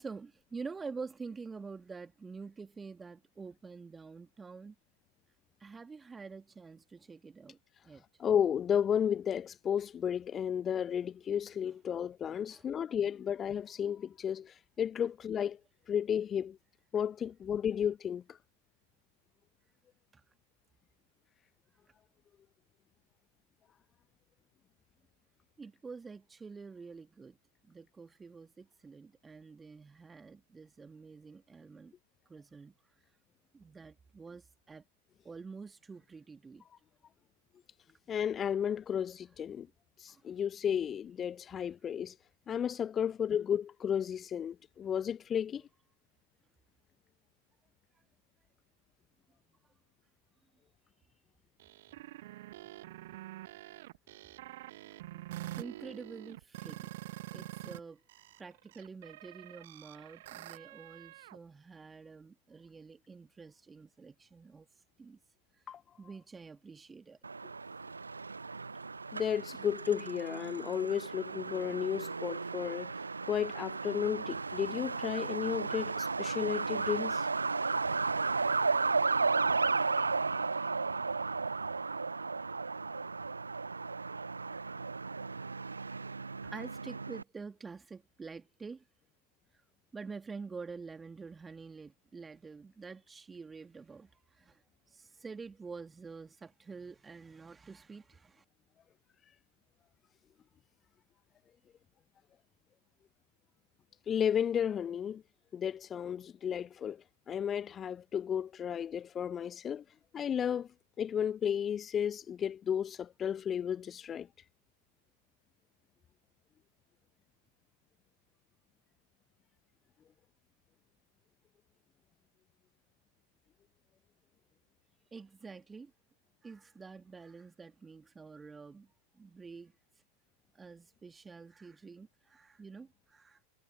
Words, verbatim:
So, you know, I was thinking about that new cafe that opened downtown. Have you had a chance to check it out yet? Oh, the one with the exposed brick and the ridiculously tall plants? Not yet, but I have seen pictures. It looks like pretty hip. What think, what did you think? It was actually really good. The coffee was excellent, and they had this amazing almond croissant that was ap- almost too pretty to eat. And almond croissants. You say that's high praise. I'm a sucker for a good croissant. Was it flaky? Incredibly flaky. It's uh, practically melted in your mouth. They also had a really interesting selection of teas, which I appreciated. That's good to hear. I'm always looking for a new spot for a quiet afternoon tea. Did you try any of their specialty drinks? I stick with the classic latte, but my friend got a lavender honey lat- latte that she raved about. Said it was uh, subtle and not too sweet. Lavender honey, that sounds delightful. I might have to go try that for myself. I love it when places get those subtle flavors just right. Exactly. It's that balance that makes our uh, breaks a specialty drink, you know?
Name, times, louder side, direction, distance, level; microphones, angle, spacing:
voice 1, 0.0-4.8 5.6-7.6 7.8-8.0 12.5-12.6 20.1-20.2 25.6-27.4 27.6-31.9 32.3-32.7 33.5-34.8 35.2-36.6 40.1-40.2 55.6-56.9 57.3-58.0 58.4-64.7 65.0-65.2 66.0-67.2 86.5-88.8 89.9-94.1 94.4-94.6 94.9-98.4 125.1-125.9 126.4-129.7 130.6-133.4, right 4 dB, 15° right, 2.3 m, -47 dB
voice 2, 8.2-15.6 15.9-16.6 16.9-18.4 38.1-39.7 40.0-42.2 42.5-45.6 65.7-65.8 69.1-72.9 73.3-77.3 104.1-105.2 105.5-109.8 110.1-110.7 111.0-114.3, left 8 dB, 25° left, 0.8 m, -33 dB
sound 1, 51.6-57.8 58.1-61.4, right 16 dB, 55° right, 1.2 m, -46 dB
Truck, 67.2-87.2, right 4 dB, 80° right, 0.5 m, -34 dB
figure-of-eight pair, 90°, 0 cm